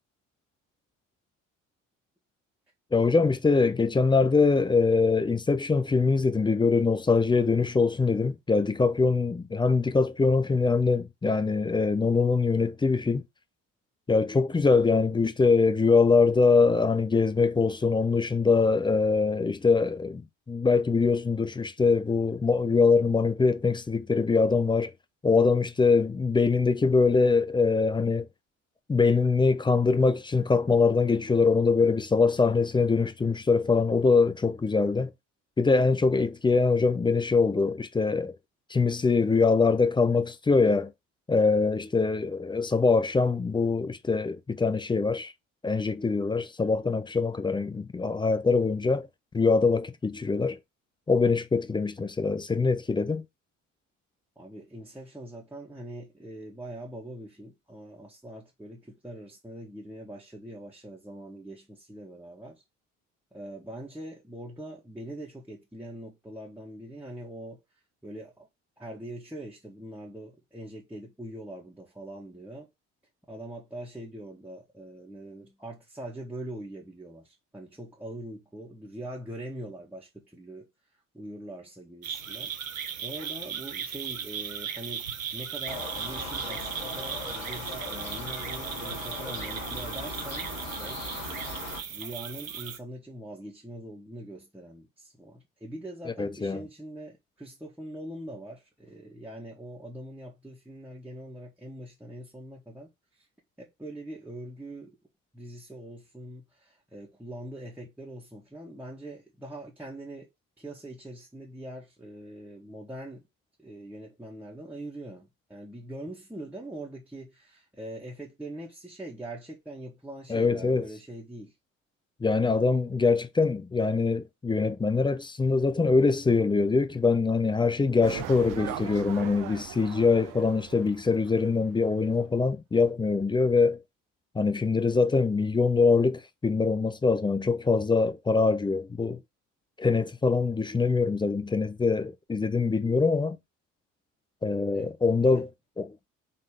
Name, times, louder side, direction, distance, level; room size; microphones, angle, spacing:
voice 1, 2.9-13.2 14.1-20.2 20.5-24.9 25.2-28.3 28.9-35.1 35.6-38.4 38.7-40.9 41.3-45.3 45.6-49.1 49.3-50.6 51.1-53.2 96.1-96.6 120.3-120.9 122.2-133.8 134.4-139.2 139.8-143.4 144.4-145.5 145.8-145.9, left 4 dB, 10° left, 0.5 m, -23 dB
voice 2, 54.4-62.6 63.3-67.6 68.0-68.5 68.8-72.7 73.3-80.7 81.1-82.5 83.0-90.5 90.8-91.0 91.9-103.3 103.6-105.0 105.3-110.3 110.6-113.2 113.6-121.5 144.7-144.9 145.2-145.4, right 1 dB, 5° right, 1.7 m, -42 dB
sound 1, 82.0-92.8, right 8 dB, 85° right, 0.6 m, -37 dB
sound 2, 85.7-91.8, left 2 dB, 80° left, 1.4 m, -38 dB
sound 3, 128.0-131.9 132.2-132.3, right 13 dB, 50° right, 0.8 m, -40 dB
5.6 x 3.7 x 4.9 m
figure-of-eight pair, 50°, 40 cm